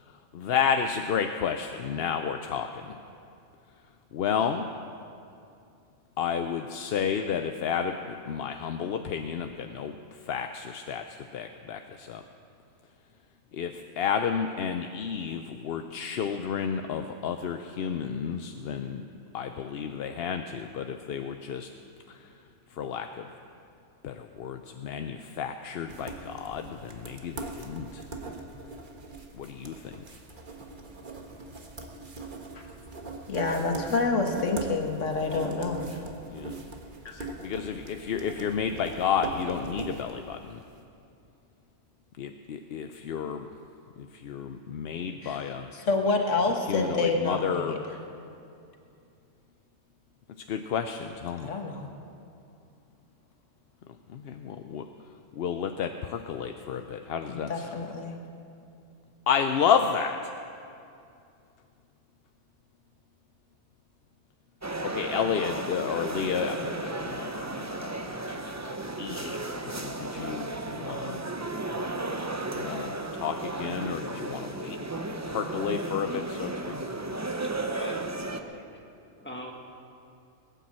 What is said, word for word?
That is a great question. Now we're talking. Well, I would say that if Adam, my humble opinion, I've got no facts or stats to back, back this up. If Adam and Eve were children of other humans, then I believe they had to. But if they were just, for lack of better words, manufactured by God, then maybe they didn't. What do you think? Yeah, that's what I was thinking, but I don't know. Yeah. Because if, if you're if you're made by God, you don't need a belly button. If if you're if you're made by a so what else did they mother? Need? That's a good question. Tell me. I don't know. Oh, okay, well, well, we'll let that percolate for a bit. How does that Definitely. sound? Definitely. I love that. Okay, Elliot uh, or Leah. Talk again, or do you want to wait, percolate for a bit? So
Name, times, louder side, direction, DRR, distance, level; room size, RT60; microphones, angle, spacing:
voice 1, 0.3-3.0 4.1-4.7 6.2-8.0 8.3-10.0 10.3-11.0 11.3-12.2 13.5-19.0 19.3-21.7 22.8-23.1 24.0-28.0 29.4-29.9 36.3-36.6 37.4-40.6 42.2-43.5 44.1-45.7 46.7-47.8 50.5-51.5 54.1-54.8 55.4-57.5 59.3-60.2 64.8-66.7 67.0-69.4 69.8-70.5 70.8-71.2 72.5-74.8 75.3-76.8, left 7 dB, 60° left, 6 dB, 0.8 m, -31 dB
sound 1, 25.9-40.7, right 3 dB, 45° right, 1.4 m, -41 dB
voice 2, 33.3-36.0 37.1-37.3 45.2-47.8 51.4-51.9 57.3-58.1, left 3 dB, 85° left, 3 dB, 1.8 m, -28 dB
sound 2, 64.6-78.4, right 2 dB, 20° right, 0.6 m, -34 dB
voice 3, 77.4-78.8 79.2-79.5, equal, 10° left, 0 dB, 1.6 m, -41 dB
20.0 x 9.3 x 7.4 m, 2.6 s
omnidirectional pair, 1.2 m